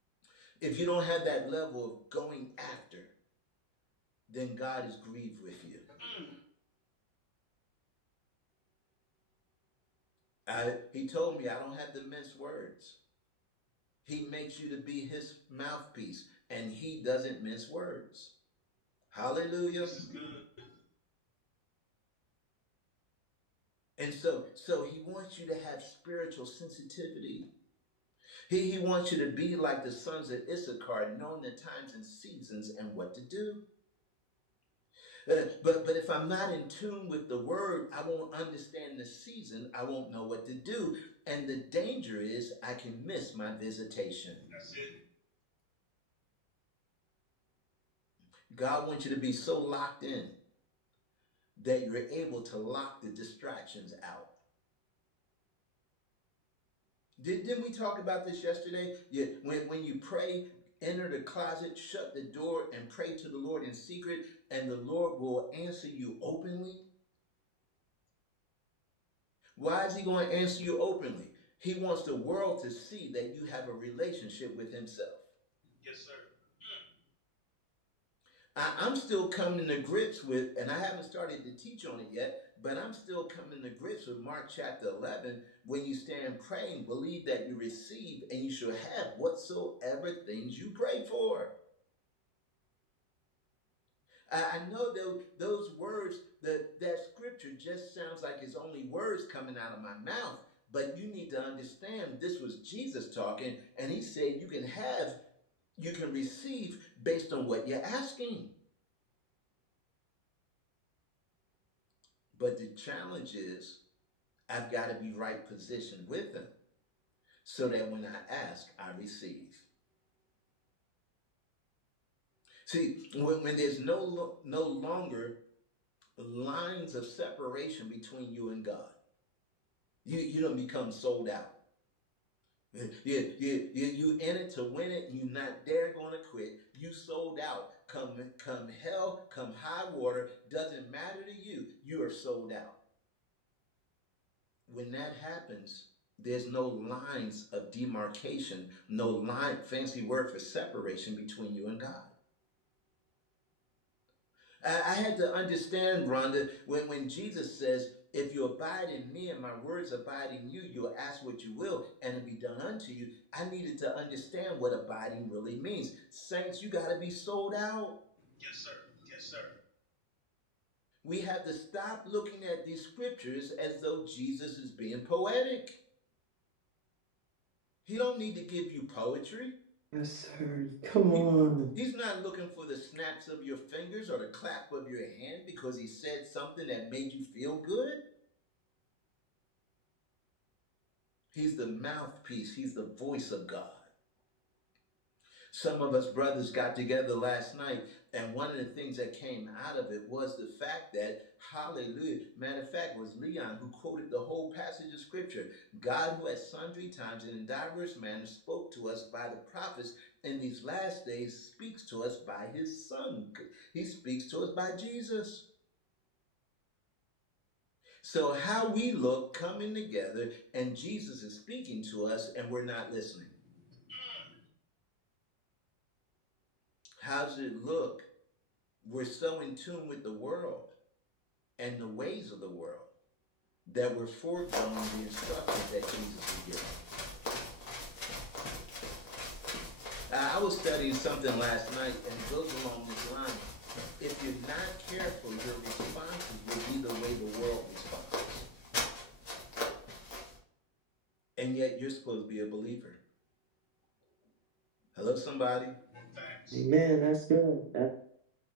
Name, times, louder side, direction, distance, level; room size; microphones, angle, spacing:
voice 1, 0.3-3.1 4.3-5.8 10.5-12.9 14.1-16.2 16.5-18.3 19.1-19.9 24.0-27.4 28.2-33.6 34.9-44.4 48.5-50.3 51.6-54.2 57.2-60.4 60.8-66.8 69.6-71.3 71.6-75.1 78.3-82.3 82.6-91.5 94.1-100.3 100.7-105.1 105.8-108.5 112.4-113.8 114.5-116.5 117.5-119.6 122.5-125.3 126.2-128.9 130.1-131.5 132.7-137.6 137.9-142.7 144.7-145.8 146.2-152.1 154.4-157.9 158.1-167.9 171.0-175.8 177.9-179.5 181.7-188.0 191.3-193.8 195.2-201.1 201.4-215.4 217.8-223.3 227.0-227.9 228.8-230.6 231.6-232.8 233.7-236.6 239.9-243.4 244.0-248.4 251.4-253.0 254.9-255.7, left 1 dB, 65° left, 1.3 m, -37 dB
voice 2, 5.7-6.4 19.8-20.8 44.3-45.0 75.8-76.3 76.6-76.9 168.3-169.6 223.5-224.5 255.9-256.6, left 1 dB, 90° left, 0.6 m, -48 dB
voice 3, 179.9-181.7 256.5-257.9, right 5 dB, 70° right, 0.9 m, -28 dB
sound 1, 234.4-250.4, left 1 dB, 50° left, 1.3 m, -41 dB
4.3 x 3.5 x 2.8 m
omnidirectional pair, 2.1 m